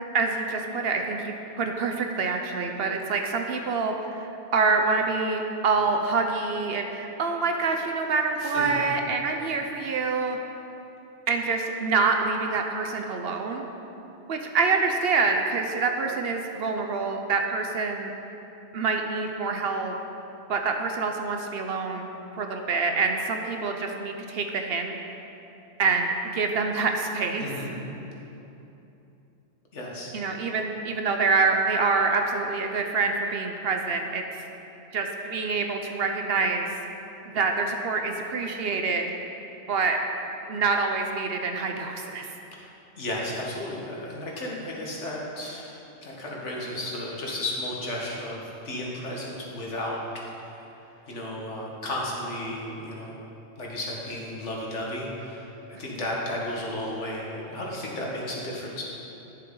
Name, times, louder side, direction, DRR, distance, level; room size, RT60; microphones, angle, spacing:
voice 1, 0.1-10.4 11.3-13.7 14.3-18.1 18.7-19.9 20.5-22.1 22.4-24.9 25.8-27.5 30.1-34.2 34.9-36.7 37.3-39.1 39.7-40.0 40.5-42.3, right 4 dB, 60° right, 4 dB, 0.8 m, -26 dB
voice 2, 8.4-8.8 27.4-27.7 29.7-30.1 42.6-50.0 51.1-53.2 53.6-55.5 55.8-58.8, left 1 dB, 75° left, -3 dB, 1.7 m, -33 dB
10.5 x 6.8 x 3.8 m, 3.0 s
omnidirectional pair, 1.2 m